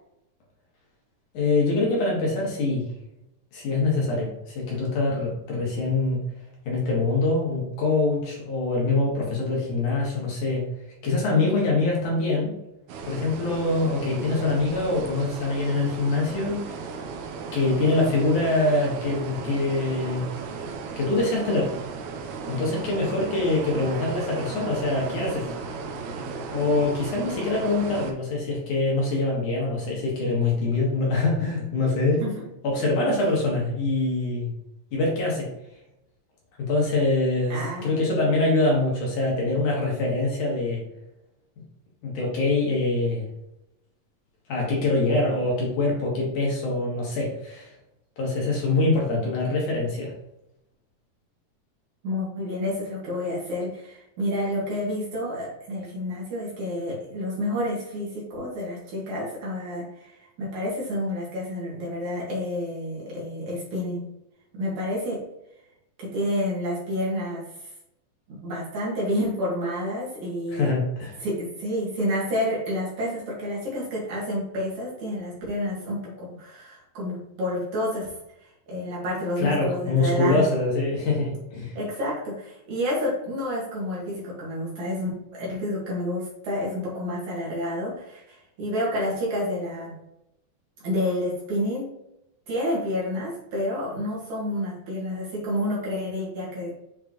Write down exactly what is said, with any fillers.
Eh, yo creo que para empezar sí, sí es necesario. Si es que tú estás re- recién en este mundo, un coach o el mismo profesor del gimnasio, no sé, quizás amigos y amigas también. Por ejemplo, ok, tienes una amiga o conoces a alguien en el gimnasio que tiene la figura que, que, que tú deseas tener. Entonces, qué mejor que, que preguntarle a esa persona, o sea, ¿qué haces? O quizás ni siquiera preguntarle, no sé si es que no se llevan bien, o no sé si es que eres muy tímido, no, no sé. Observar a esa persona y, y ver qué hace. Entonces, creo que Ah, eso también ayuda mucho, o sea, tener una referencia de, de ok, eh, a qué quiero llegar, o qué cuerpo, qué peso, no sé. Entonces, eso es muy importante, una referencia. muy bien, eso es lo que voy a hacer. Mira, lo que he visto eh, del gimnasio es que los mejores físicos de las chicas, ah, me parece, son las que hacen de verdad eh, eh, spinning. Me parece que tienen las piernas bastante bien formadas y sí, sí, sin hacer las pesas, porque las chicas que hacen pesas tienen las piernas un poco como voluptuosas en la parte de los Claro, músculos de adelante. musculosa, sí. Exacto. Y eso no es como el físico que me gusta, es un- el físico que me gusta es un poco más alargado. Y veo que las chicas de la, del spinning tienen piernas, pero no son unas piernas así como uno creería que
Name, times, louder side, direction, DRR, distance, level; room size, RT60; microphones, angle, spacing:
voice 1, 1.3-2.9 3.5-6.2 6.6-10.7 11.0-12.5 13.1-16.6 17.5-20.2 21.0-21.7 22.5-25.5 26.5-32.2 32.6-34.5 34.9-35.5 36.6-40.8 42.0-43.2 44.5-47.7 48.2-50.1 70.5-71.2 79.4-81.7, left 2 dB, 60° left, -3 dB, 2.8 m, -24 dB
sound 1, 12.9-28.1, right 4 dB, 80° right, 1.7 m, -35 dB
voice 2, 37.5-38.2 52.0-64.1 64.5-65.2 66.0-67.7 68.3-70.7 71.2-78.2 78.4-80.4 81.7-89.9 90.8-91.9 92.5-96.7, left 1 dB, 60° right, -5 dB, 2.8 m, -29 dB
7.3 x 4.9 x 3.0 m, 0.84 s
omnidirectional pair, 4.3 m